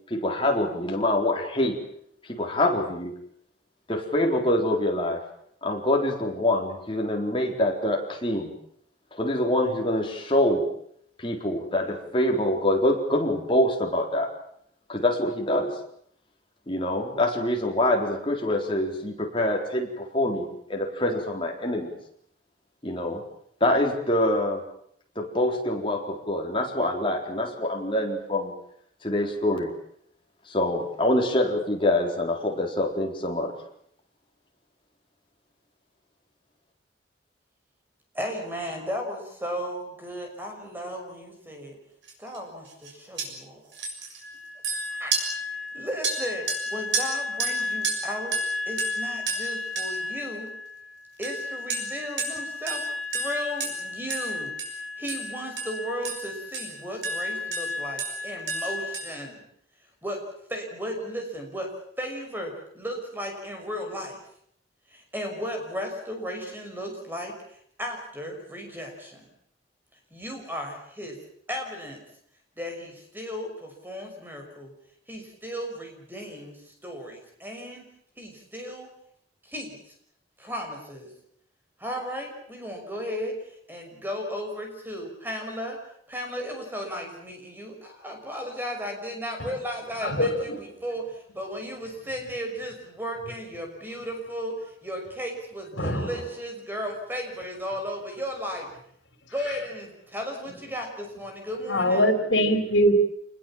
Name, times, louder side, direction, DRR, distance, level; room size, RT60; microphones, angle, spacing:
voice 1, 0.1-1.8 2.3-3.1 3.9-5.2 5.6-8.5 9.1-10.6 11.2-14.3 14.9-15.7 16.7-21.9 22.8-23.2 23.6-24.6 25.2-28.5 29.0-29.7 30.5-33.5, left 1 dB, 30° left, 1 dB, 4.2 m, -25 dB
voice 2, 38.1-41.8 42.2-43.6 45.0-45.1 45.4-45.5 45.7-48.4 48.7-50.5 51.2-52.9 53.1-54.5 55.0-59.4 60.0-60.2 60.5-61.7 62.0-64.2 64.9-67.4 67.8-69.3 70.1-71.2 71.5-72.0 72.6-74.7 75.1-77.9 78.2-78.9 79.4-79.8 80.4-81.1 81.8-83.4 83.7-85.8 86.1-98.7 99.3-102.2, equal, 10° right, 3 dB, 5.9 m, -35 dB
sound 1, 42.1-42.4 42.7-42.9 43.2-43.3 43.7-50.8 51.2-59.1, right 1 dB, 85° right, 6.6 m, -31 dB
voice 3, 90.0-90.4 95.8-96.1 101.7-103.0, equal, 85° left, 8 dB, 3.7 m, -22 dB
27.0 x 20.5 x 7.4 m, 0.69 s
head